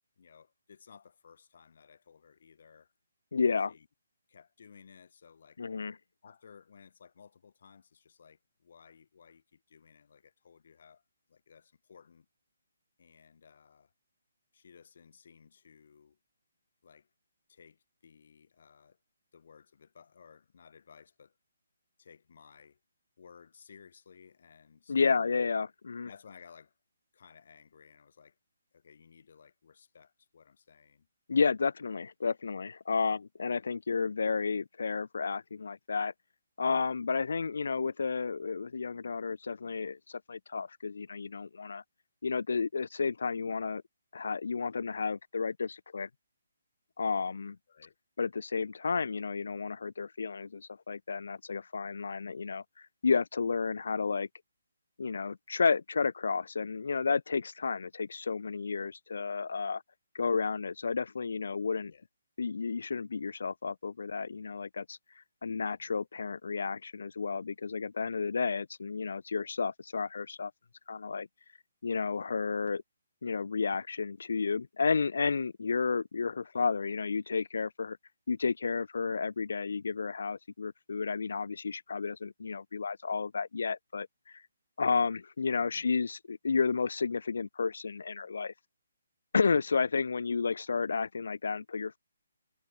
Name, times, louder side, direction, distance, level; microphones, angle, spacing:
voice 1, 0.2-2.9 3.4-3.9 4.3-5.6 6.2-11.0 11.3-12.3 13.0-13.9 14.5-16.2 16.8-17.1 17.5-19.0 19.3-21.4 22.0-22.8 23.2-25.3 26.0-26.8 27.1-28.4 28.7-31.1 47.7-48.0 61.8-62.1 65.7-65.9 76.5-76.7 85.7-85.9, left 6 dB, 45° left, 1.8 m, -57 dB
voice 2, 3.3-3.7 5.6-5.9 24.9-26.1 31.3-36.1 36.6-41.8 42.2-43.8 44.1-46.1 47.0-47.6 48.2-52.6 53.0-54.3 55.0-59.8 60.1-61.9 62.4-65.0 65.4-70.5 70.9-71.3 71.8-72.8 73.2-78.0 78.3-84.4 84.8-88.5 89.3-92.0, left 5 dB, 65° left, 0.3 m, -32 dB
hypercardioid pair, 175°, 0 cm